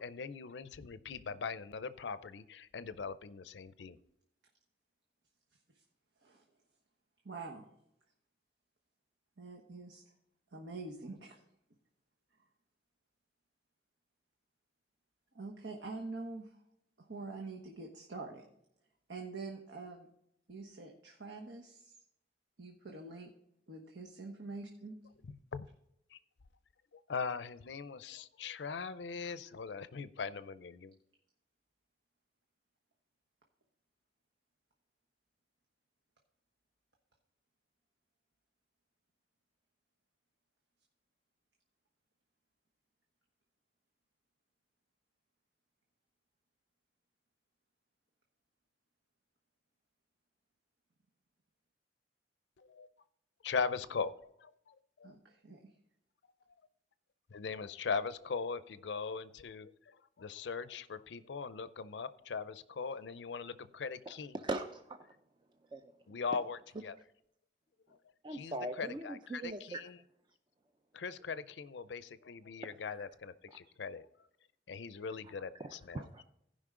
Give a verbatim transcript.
and then you rinse and repeat by buying another property and developing the same thing. Wow. That is amazing. Okay, I know where I need to get started. And then uh, you said Travis, you put a link with his information? Uh, his name was Travis. Hold on, let me find him again. Travis Cole. Okay. His name is Travis Cole. If you go into the search for people and look them up, Travis Cole, and then you want to look up Credit King. We all work together. I'm He's sorry. the credit guy. Credit King. Chris Credit King will basically be your guy that's going to fix your credit. And he's really good at this, man.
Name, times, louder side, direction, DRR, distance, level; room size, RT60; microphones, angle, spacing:
voice 1, 0.0-4.0 25.5-25.7 26.1-26.2 26.9-31.0 52.6-52.9 53.4-55.1 57.3-64.4 66.1-66.9 68.3-70.0 70.9-74.1 74.7-76.1, left 5 dB, 75° left, 14 dB, 0.5 m, -40 dB
voice 2, 7.2-7.6 9.4-10.0 10.5-11.4 15.3-16.6 17.0-18.4 19.1-20.1 20.5-21.9 22.6-23.3 23.7-25.0 55.0-55.6, right 3 dB, 80° right, 0 dB, 1.1 m, -45 dB
voice 3, 64.1-65.0 65.7-65.9 68.2-69.8 75.6-76.2, right 2 dB, 25° right, 6 dB, 0.5 m, -40 dB
16.0 x 5.3 x 3.7 m, 0.76 s
head